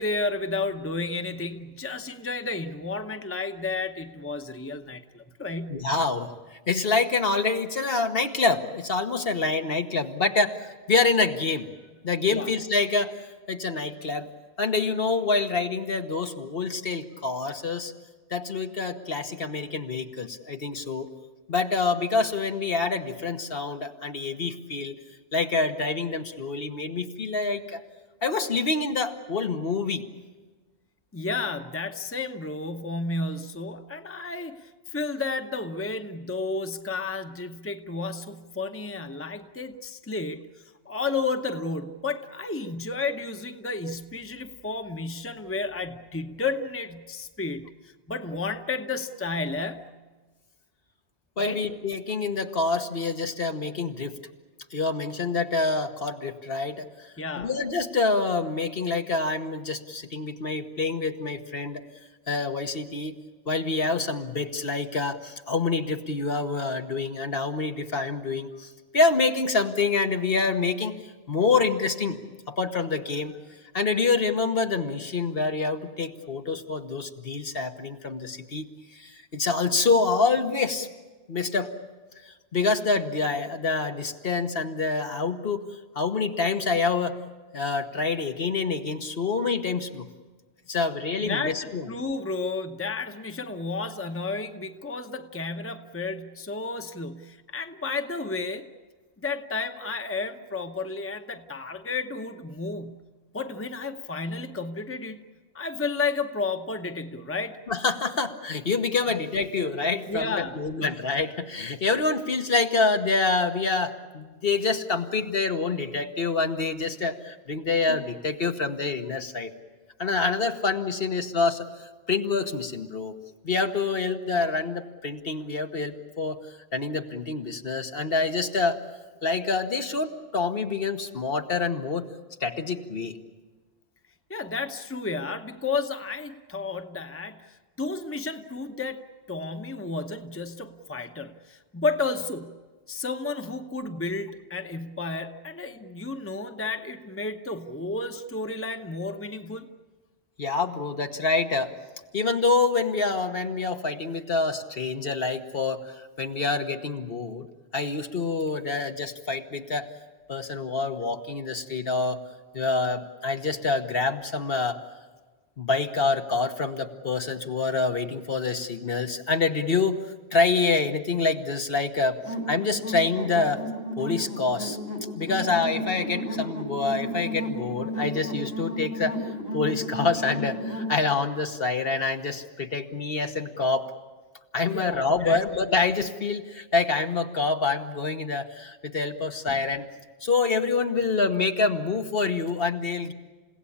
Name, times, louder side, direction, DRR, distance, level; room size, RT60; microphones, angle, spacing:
voice 1, 0.0-5.8 12.3-12.5 31.1-40.5 40.8-47.7 48.1-49.9 51.4-51.6 57.2-57.5 91.2-98.7 99.2-103.1 103.3-105.2 105.5-107.6 110.1-110.9 134.3-139.0 139.3-142.6 142.9-149.7 184.7-185.4 189.5-189.6, left 3 dB, 15° left, 6 dB, 0.9 m, -32 dB
voice 2, 5.7-11.7 12.0-13.2 13.5-14.3 14.6-17.9 18.3-21.1 21.5-24.9 25.3-27.8 28.2-30.0 51.4-54.2 54.7-61.8 62.3-63.1 63.5-68.7 68.9-71.0 71.3-72.2 72.5-73.4 73.7-78.7 78.9-80.9 81.3-81.7 82.2-85.6 85.9-87.2 87.5-90.1 90.7-91.9 107.7-119.5 120.0-123.2 123.4-126.4 126.7-128.8 129.2-132.1 132.4-133.2 150.4-151.7 152.1-157.5 157.7-159.9 160.3-162.2 162.5-164.8 165.6-170.1 170.3-172.2 172.5-173.6 174.0-174.8 175.1-179.2 179.5-183.9 184.5-189.9 190.2-193.1, left 4 dB, 65° left, 5 dB, 1.4 m, -26 dB
sound 1, 172.2-180.9, equal, 80° left, 6.3 m, -33 dB
29.5 x 17.0 x 8.6 m, 1.3 s
omnidirectional pair, 1.1 m